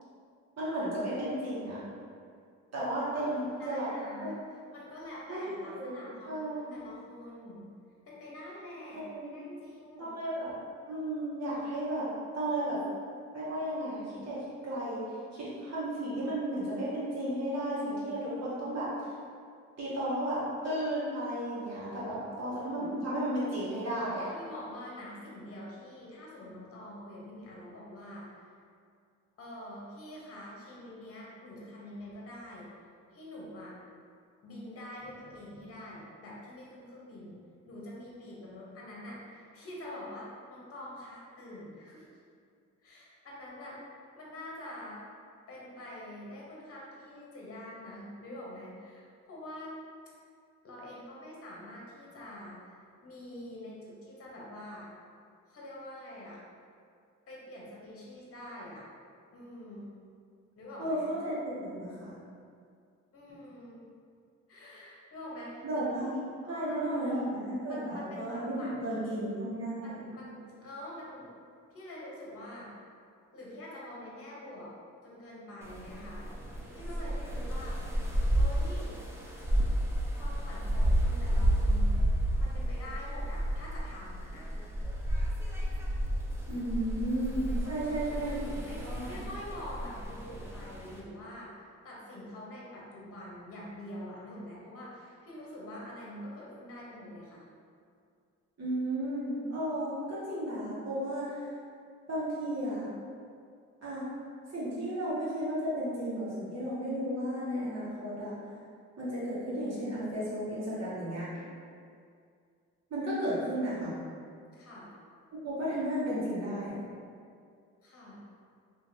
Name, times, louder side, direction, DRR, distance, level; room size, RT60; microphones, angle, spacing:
voice 1, 0.6-1.8 2.7-3.9 4.2-4.3 5.3-5.4 5.7-6.8 8.9-9.3 10.0-10.6 10.9-12.1 12.3-12.8 13.3-19.1 19.8-24.3 60.8-62.2 65.6-66.2 66.5-70.0 86.5-89.2 98.6-101.5 102.1-102.9 103.8-104.0 104.5-108.4 109.0-111.3 112.9-113.9 115.3-116.7, right 1 dB, 50° right, -9 dB, 1.2 m, -34 dB
voice 2, 3.0-4.4 4.7-7.7 8.1-10.1 24.3-28.3 29.4-32.7 33.1-33.8 34.4-42.1 42.8-43.8 44.1-45.0 45.5-49.8 50.6-52.8 53.0-54.9 55.5-56.4 57.3-58.9 59.3-60.0 60.6-61.1 63.1-63.8 64.5-67.3 67.6-69.2 69.8-71.3 71.7-72.7 73.3-74.7 75.0-77.8 78.3-79.0 80.2-82.0 82.4-84.5 86.8-87.1 87.5-97.4 114.5-115.0 117.8-118.2, left 1 dB, 45° left, -5 dB, 0.9 m, -46 dB
sound 1, 75.6-91.0, right 1 dB, 10° right, 0.5 m, -31 dB
2.8 x 2.5 x 2.5 m, 2.2 s
cardioid pair, 60°, 33 cm